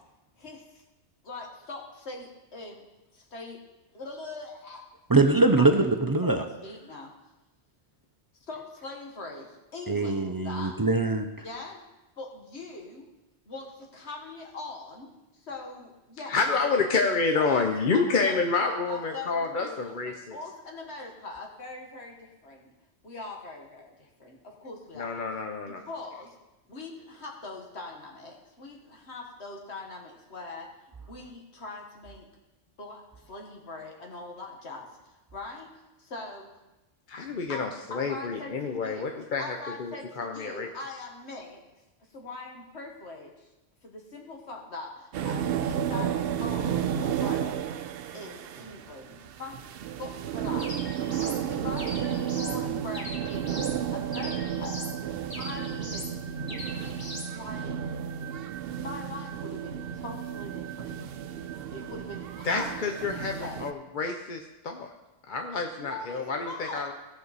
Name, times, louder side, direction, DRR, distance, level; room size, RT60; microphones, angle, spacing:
voice 1, 0.4-0.8 1.2-2.8 3.1-3.6 3.9-4.8 5.6-6.0 6.4-7.1 8.4-10.8 11.4-11.8 12.2-13.1 13.5-16.3 17.3-17.7 17.9-22.7 23.0-25.2 25.9-26.4 26.7-30.7 31.1-32.3 32.8-36.5 37.5-41.6 42.1-43.5 43.8-47.6 48.1-49.6 50.0-50.7 51.2-52.0 52.4-53.5 53.9-54.9 55.4-56.2 57.3-57.8 58.7-61.1 61.7-62.8 63.4-63.7 65.8-66.9, left 2 dB, 70° left, 1 dB, 1.6 m, -42 dB
voice 2, 5.1-6.4 9.9-11.3, right 3 dB, 30° right, 6 dB, 0.4 m, -22 dB
voice 3, 16.3-20.4 25.0-25.8 37.1-39.4 39.8-40.7 62.4-63.3 63.6-64.9 65.3-66.9, left 4 dB, 50° left, 3 dB, 0.8 m, -28 dB
sound 1, 45.1-63.7, right 9 dB, 65° right, 0.7 m, -32 dB
sound 2, 50.6-51.4 51.8-52.6 52.9-53.8 54.1-55.0 55.3-56.1 56.5-57.3, left 1 dB, 20° left, 1.4 m, -40 dB
15.5 x 6.6 x 4.1 m, 1.0 s
omnidirectional pair, 1.2 m